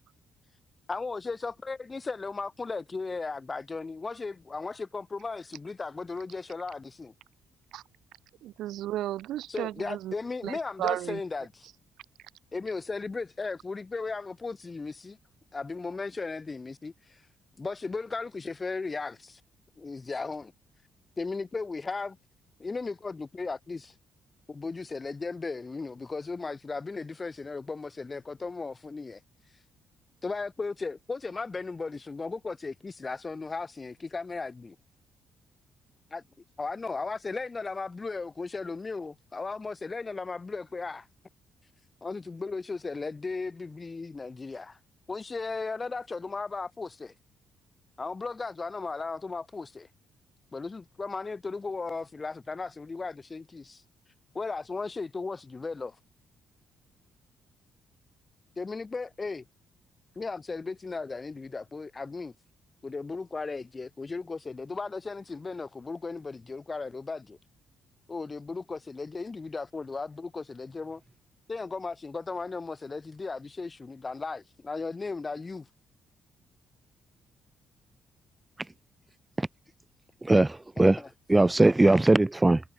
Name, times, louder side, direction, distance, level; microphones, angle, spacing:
voice 1, 0.9-7.1 9.5-11.7 12.5-15.2 15.5-17.2 17.6-19.4 19.8-20.5 21.2-22.1 22.6-23.8 24.5-29.2 30.2-34.7 36.1-36.2 36.6-41.1 42.0-44.8 45.1-47.1 48.0-49.9 50.5-53.8 54.3-56.0 58.6-59.4 60.1-62.3 62.8-67.4 68.1-71.0 71.5-75.7 80.8-81.1, left 4 dB, 30° left, 6.4 m, -36 dB
voice 2, 8.4-10.1 10.4-11.2, right 13 dB, 85° right, 1.3 m, -33 dB
voice 3, 80.2-81.0 81.3-82.6, right 2 dB, 15° right, 1.1 m, -20 dB
cardioid pair, 90°, 0 cm